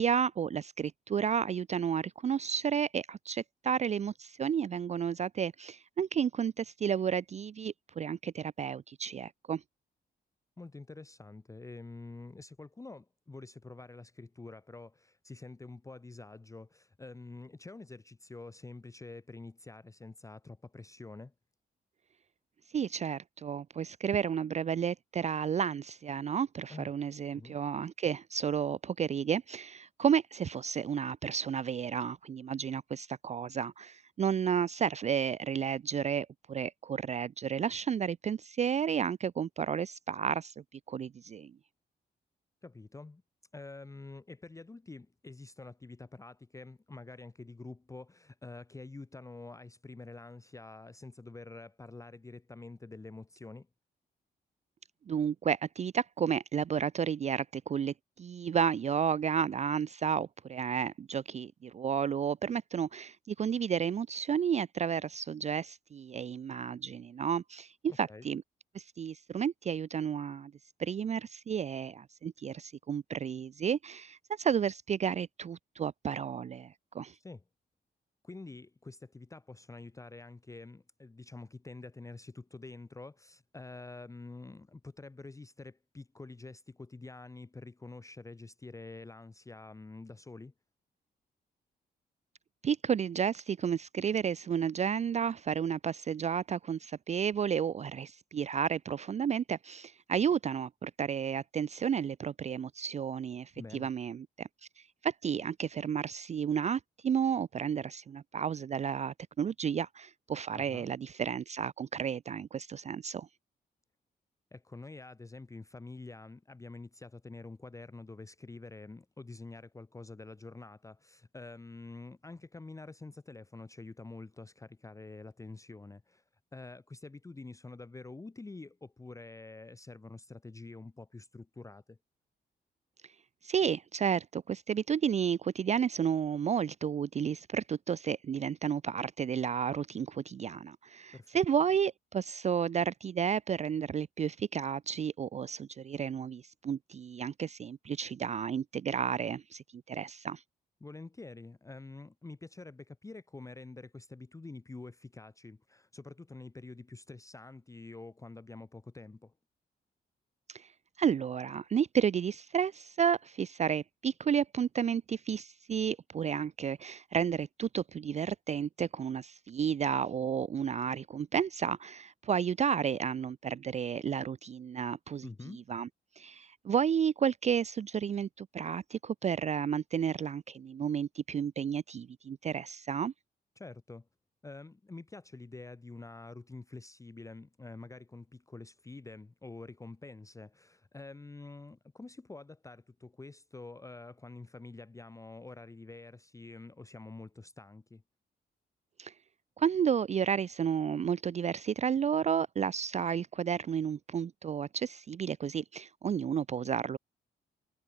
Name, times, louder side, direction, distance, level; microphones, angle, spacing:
voice 1, 0.0-9.6 22.7-41.5 55.1-68.4 68.7-70.5 70.8-77.2 92.6-104.5 104.8-113.3 133.4-150.4 160.5-160.7 161.0-175.3 175.7-175.9 176.2-183.1 199.0-199.1 199.6-207.0, right 8 dB, 40° right, 0.4 m, -32 dB
voice 2, 10.6-21.3 26.7-26.9 27.3-27.6 42.6-43.2 43.5-53.7 67.9-68.3 77.2-77.4 78.2-90.5 103.5-103.9 110.5-110.9 114.5-126.2 126.5-132.0 141.1-141.4 150.8-159.3 175.2-175.6 183.6-184.1 184.4-198.0, left 3 dB, 20° left, 0.9 m, -47 dB
cardioid pair, 110°, 17 cm